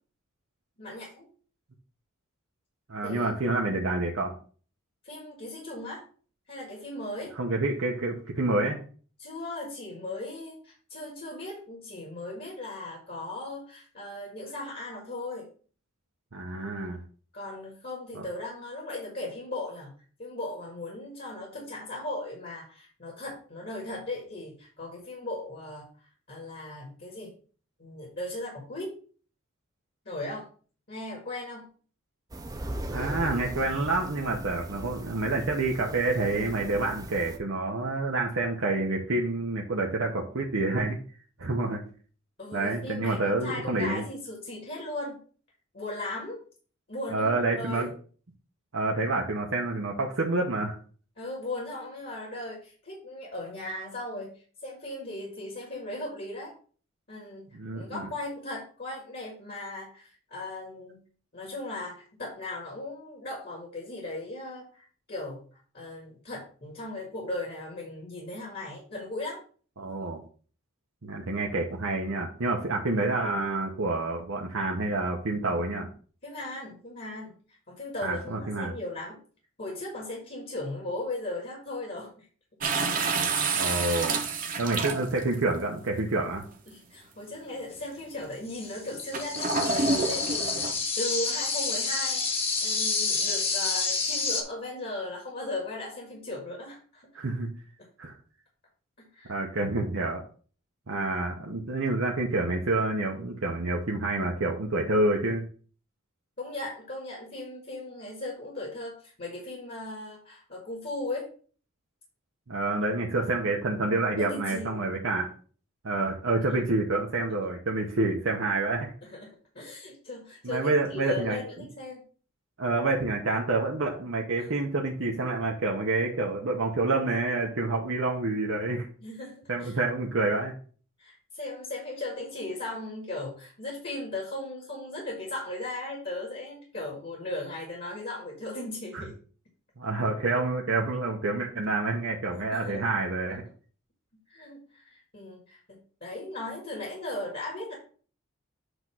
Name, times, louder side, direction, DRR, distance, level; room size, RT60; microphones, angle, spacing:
voice 1, 0.8-1.3 3.0-3.3 5.0-6.0 6.5-7.4 9.2-15.5 17.3-19.9 20.2-25.9 26.3-27.3 27.8-29.0 30.1-30.5 30.9-31.7 42.4-45.2 45.7-46.4 46.9-47.9 51.2-54.3 54.6-56.5 57.1-57.5 57.7-61.0 61.3-65.4 65.7-69.4 76.2-77.3 77.7-79.2 79.6-82.3 86.7-90.6 91.0-92.2 92.6-97.0 99.0-99.3 106.4-111.3 114.2-114.9 116.4-116.5 119.1-122.0 124.4-124.5 129.0-129.7 131.0-139.1 142.5-142.8 144.3-147.7, left 2 dB, 50° left, -2 dB, 1.8 m, -37 dB
voice 2, 2.9-4.3 7.3-8.8 16.3-17.0 18.1-18.2 32.9-41.0 41.4-41.8 42.5-44.0 47.1-47.9 48.7-50.8 57.5-58.0 69.8-70.2 71.0-75.9 78.0-78.7 83.6-84.2 84.6-86.4 97.1-97.5 98.0-98.1 99.3-100.2 100.9-105.4 112.5-115.3 115.8-118.9 120.4-121.4 122.6-128.9 129.5-130.5 138.9-139.0 139.8-143.4, right 2 dB, 75° right, -1 dB, 0.9 m, -28 dB
sound 1, 32.3-37.4, right 1 dB, 20° right, 0.6 m, -38 dB
Filling and Emptying Kitchen Sink (metal), 82.6-85.3 86.2-86.3 89.1-90.7, right 4 dB, 40° right, 0.9 m, -28 dB
sound 2, 88.5-94.4, left 4 dB, 30° left, 1.2 m, -29 dB
8.0 x 2.7 x 6.0 m, 0.41 s
head